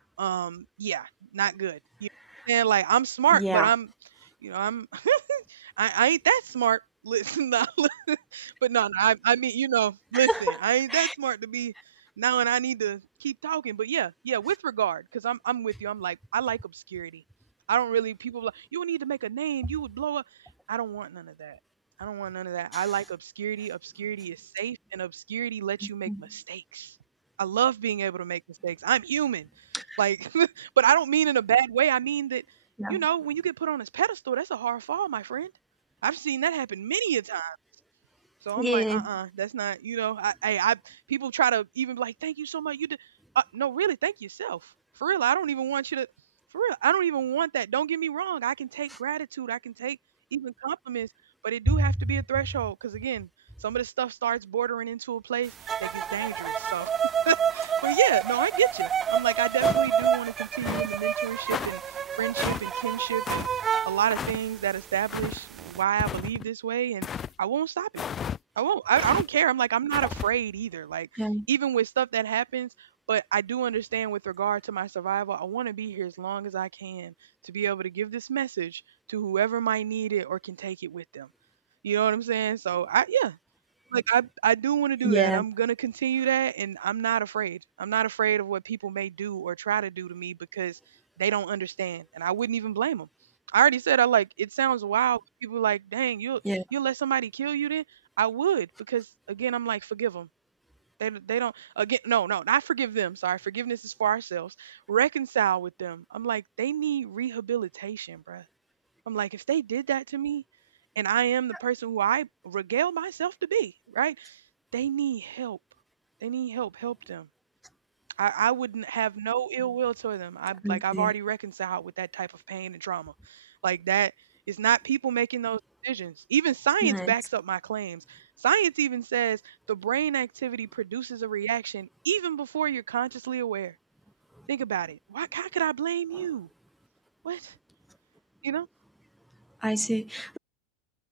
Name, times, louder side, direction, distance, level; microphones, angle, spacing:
voice 1, 0.2-2.1 2.5-3.9 4.4-11.7 12.2-17.2 17.7-20.2 20.7-21.6 22.0-26.9 27.4-29.5 30.0-32.4 32.9-35.5 36.0-37.6 38.4-43.0 43.3-44.7 45.0-46.1 46.5-50.0 50.3-51.1 51.4-53.3 53.6-55.5 55.8-56.9 57.3-61.8 62.2-63.5 63.8-67.1 67.4-68.0 68.6-71.1 71.5-72.7 73.1-77.1 77.4-78.8 79.1-81.3 81.8-83.4 83.9-90.8 91.2-93.1 93.5-97.8 98.2-100.3 101.0-108.4 109.1-110.4 111.0-114.4 114.7-115.6 116.2-117.3 118.2-124.1 124.5-133.7 134.5-136.5 137.2-137.5 138.4-138.7, right 10 dB, 70° right, 1.3 m, -27 dB
voice 2, 3.3-3.7 10.1-10.4 10.9-11.1 22.7-22.8 26.1-26.2 29.7-30.0 32.8-33.0 38.6-39.1 51.7-51.9 71.1-71.5 85.0-85.4 96.4-96.6 120.6-121.1 126.8-127.1 139.6-140.4, right 1 dB, ahead, 1.1 m, -27 dB
sound 1, 55.7-65.0 65.3-65.8, right 8 dB, 25° right, 1.2 m, -28 dB
sound 2, 59.6-60.1 60.6-61.0 61.5-61.7 62.4-62.7 63.3-63.5 64.1-64.4 65.1-65.4 66.0-66.5 67.0-67.3 68.0-68.4 69.0-69.3 69.9-70.3, left 8 dB, 25° left, 3.3 m, -33 dB
figure-of-eight pair, 95°, 0 cm